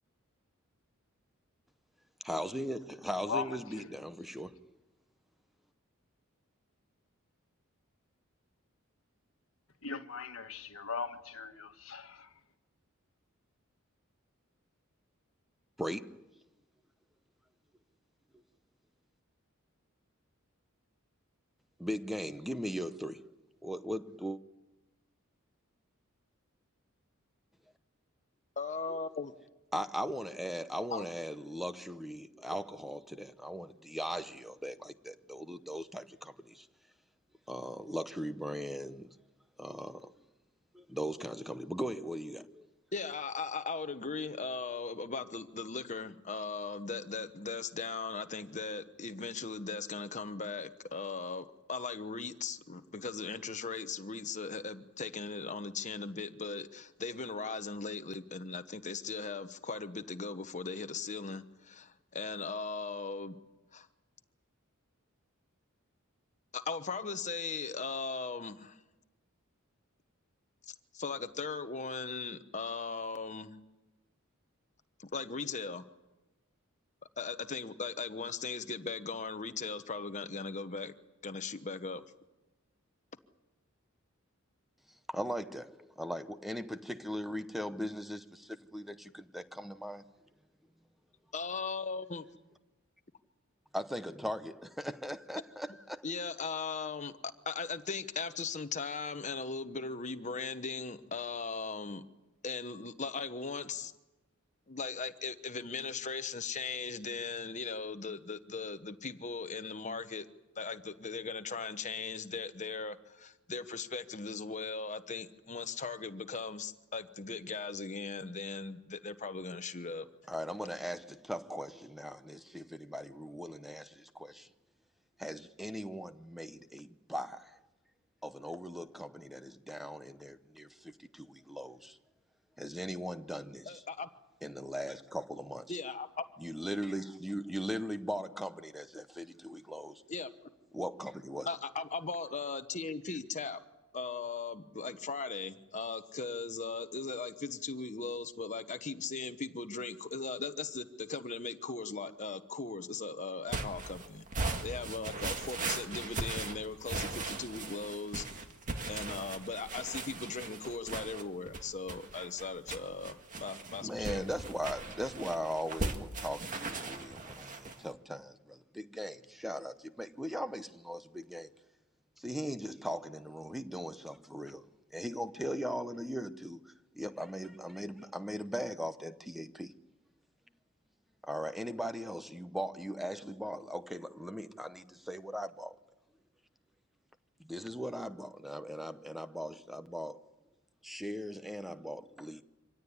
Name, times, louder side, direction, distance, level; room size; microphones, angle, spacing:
voice 1, 2.2-4.7 15.8-16.3 18.3-18.4 21.8-24.4 29.7-36.7 37.5-39.2 39.6-40.1 40.7-42.7 85.1-90.1 93.7-96.1 120.3-124.5 125.2-127.6 128.2-132.0 132.6-133.8 134.4-135.7 136.4-140.0 140.7-141.5 163.8-171.5 172.2-173.0 173.3-174.7 174.9-179.7 181.2-185.8 187.4-190.3 190.8-192.4, equal, ahead, 0.8 m, -39 dB
voice 2, 3.3-3.9 9.8-12.3, left 5 dB, 75° left, 1.4 m, -39 dB
voice 3, 28.6-29.4 30.9-31.0 42.9-63.4 63.7-63.9 66.5-68.8 70.7-73.6 75.0-75.9 77.2-80.9 81.2-82.0 91.3-92.3 96.0-97.1 97.4-102.0 102.4-103.9 104.7-110.2 110.5-120.1 133.7-134.1 135.7-136.2 140.1-140.3 141.5-143.6 143.9-154.2 154.6-158.3 158.9-164.3, left 4 dB, 35° left, 1.1 m, -38 dB
sound 1, 153.5-167.8, right 3 dB, 40° right, 2.0 m, -39 dB
25.5 x 17.0 x 9.6 m
head